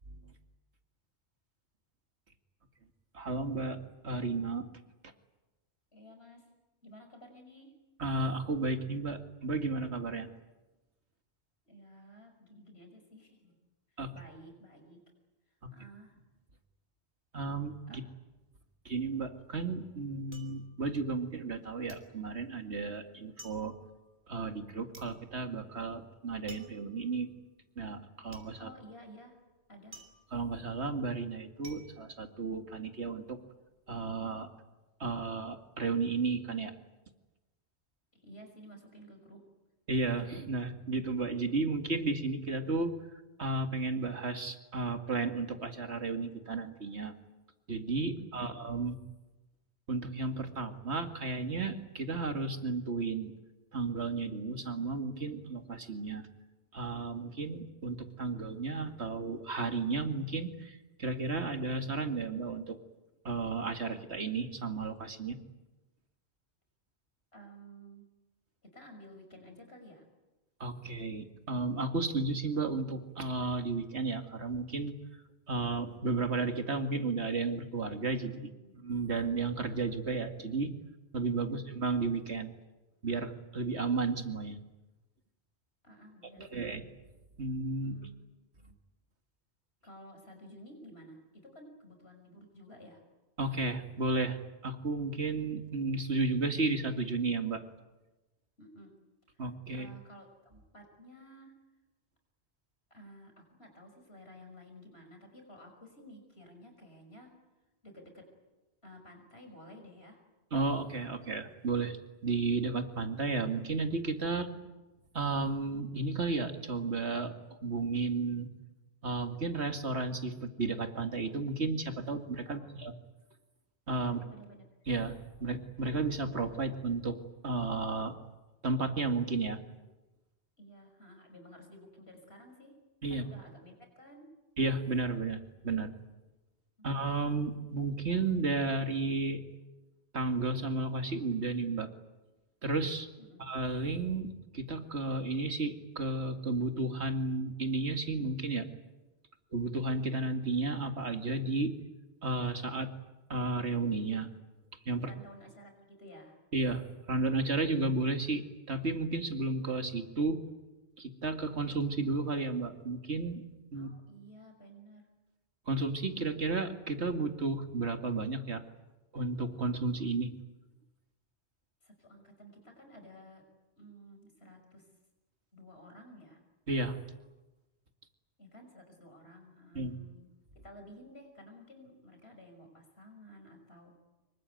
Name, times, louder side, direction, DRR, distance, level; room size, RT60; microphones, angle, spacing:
voice 1, 3.1-3.8 4.0-4.6 8.0-10.3 14.0-14.1 15.6-15.7 17.3-18.0 18.9-23.7 24.3-27.3 27.8-28.7 30.3-33.4 33.9-34.5 35.0-36.7 39.9-42.9 43.4-47.1 47.7-49.0 49.9-53.3 53.7-56.3 56.7-62.8 63.2-65.4 70.6-74.9 75.5-80.7 81.1-82.5 83.0-84.6 86.4-86.8 87.4-87.9 93.4-94.4 94.6-97.6 99.4-99.9 110.5-112.0 112.2-114.5 115.1-117.3 117.6-118.5 119.0-122.9 123.9-124.2 124.9-127.2 127.4-128.2 128.6-129.6 133.0-133.2 134.6-135.9 136.8-139.4 140.1-141.9 142.6-143.1 143.4-148.7 149.5-151.7 152.2-152.9 153.3-154.3 154.9-155.1 156.5-156.8 157.1-160.4 161.0-163.4 163.7-163.9 165.7-168.6 169.1-170.3 176.7-177.0 179.7-180.0, right 3 dB, 80° right, 6 dB, 2.5 m, -33 dB
voice 2, 5.9-6.5 6.8-7.7 11.6-13.6 14.1-15.0 15.7-16.2 17.9-18.1 28.6-29.4 29.7-30.0 38.1-39.4 48.2-48.6 67.3-68.1 68.6-70.0 78.2-78.8 81.4-81.7 85.8-86.6 87.8-88.7 89.8-93.0 98.6-99.0 99.3-101.5 102.9-107.3 107.8-108.3 108.8-110.2 114.3-114.7 122.4-122.8 124.1-124.6 130.6-132.8 133.1-134.3 136.8-136.9 143.2-143.4 155.0-156.4 163.7-165.1 171.8-173.4 173.8-174.9 175.5-176.4 178.4-180.3 180.5-184.0, equal, 70° left, 5 dB, 6.3 m, -53 dB
sound 1, 20.3-21.6 21.9-33.0 33.3-33.9, right 2 dB, 65° right, 3.6 m, -55 dB
26.0 x 22.5 x 9.3 m, 1.1 s
omnidirectional pair, 1.1 m